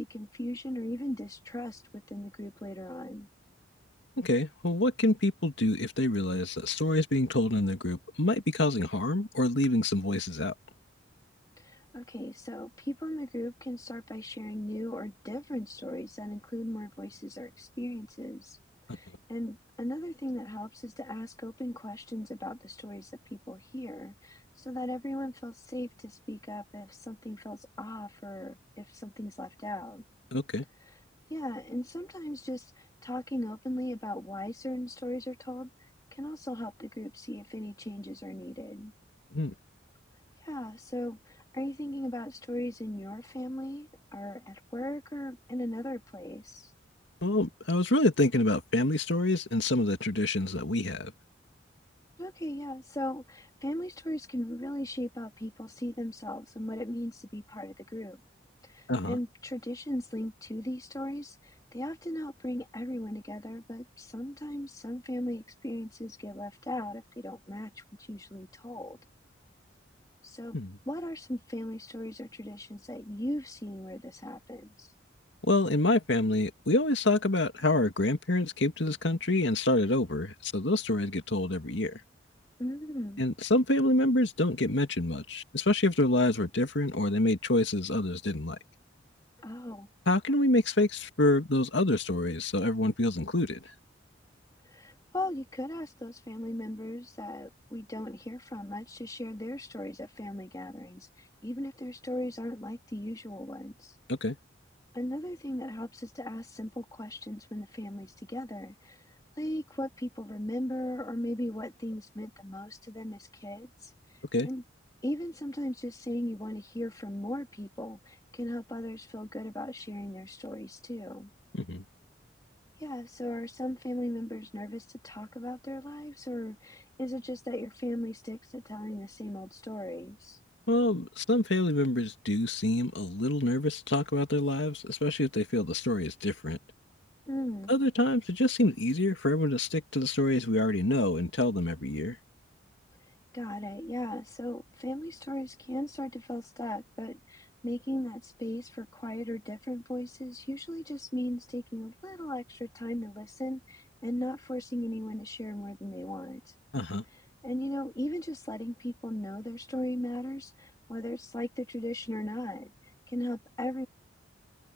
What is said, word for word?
confusion or even distrust within the group later on. Okay, well, what can people do if they realize that stories being told in the group might be causing harm or leaving some voices out? Okay, so people in the group can start by sharing new or different stories that include more voices or experiences. Okay. And another thing that helps is to ask open questions about the stories that people hear, so that everyone feels safe to speak up if something feels off or if something's left out. Okay. Yeah, and sometimes just talking openly about why certain stories are told can also help the group see if any changes are needed. Hmm. Yeah, so are you thinking about stories in your family, or at work, or in another place? Well, I was really thinking about family stories and some of the traditions that we have. Okay, yeah, so family stories can really shape how people see themselves and what it means to be part of the group. Uh-huh. And traditions linked to these stories, they often help bring everyone together, but sometimes some family experiences get left out if they don't match what's usually told. So, Hmm. what are some family stories or traditions that you've seen where this happens? Well, in my family, we always talk about how our grandparents came to this country and started over, so those stories get told every year. Mm, And some family members don't get mentioned much, especially if their lives were different or they made choices others didn't like. oh, How can we make space for those other stories so everyone feels included? well, you could ask those family members that we don't hear from much to share their stories at family gatherings, even if their stories aren't like the usual ones. Okay. Another thing that helps is to ask simple questions when the family's together, like what people remember or maybe what things meant the most to them as kids. Okay. And even sometimes just saying you want to hear from more people can help others feel good about sharing their stories too. Hmm. Yeah, so are some family members nervous to talk about their lives, or is it just that your family sticks to telling the same old stories? Well, some family members do seem a little nervous to talk about their lives, especially if they feel the story is different. Hmm. Other times, it just seems easier for everyone to stick to the stories we already know and tell them every year. Got it. Yeah. So family stories can start to feel stuck, but making that space for quiet or different voices usually just means taking a little extra time to listen and not forcing anyone to share more than they want. Uh huh. And you know, even just letting people know their story matters, whether it's like the tradition or not, can help everyone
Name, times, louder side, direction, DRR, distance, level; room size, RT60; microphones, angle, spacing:
voice 1, 0.0-1.8 2.1-3.3 11.6-18.6 18.9-30.0 30.9-31.0 31.3-38.9 40.4-46.7 52.2-58.2 58.6-69.0 70.2-70.6 70.9-74.9 82.6-83.2 89.4-89.9 94.6-104.0 104.9-114.6 115.0-121.3 122.8-130.4 137.3-137.7 143.1-156.5 157.1-163.9, left 1 dB, 20° left, 2.9 m, -38 dB
voice 2, 4.2-10.5 30.3-30.6 39.3-39.5 47.2-51.1 58.9-59.2 70.5-70.7 75.4-82.0 83.2-88.6 90.1-93.7 104.1-104.4 114.3-114.5 121.6-121.8 130.7-136.6 137.7-142.2 156.7-157.0, left 1 dB, 70° left, 2.2 m, -27 dB
open air
head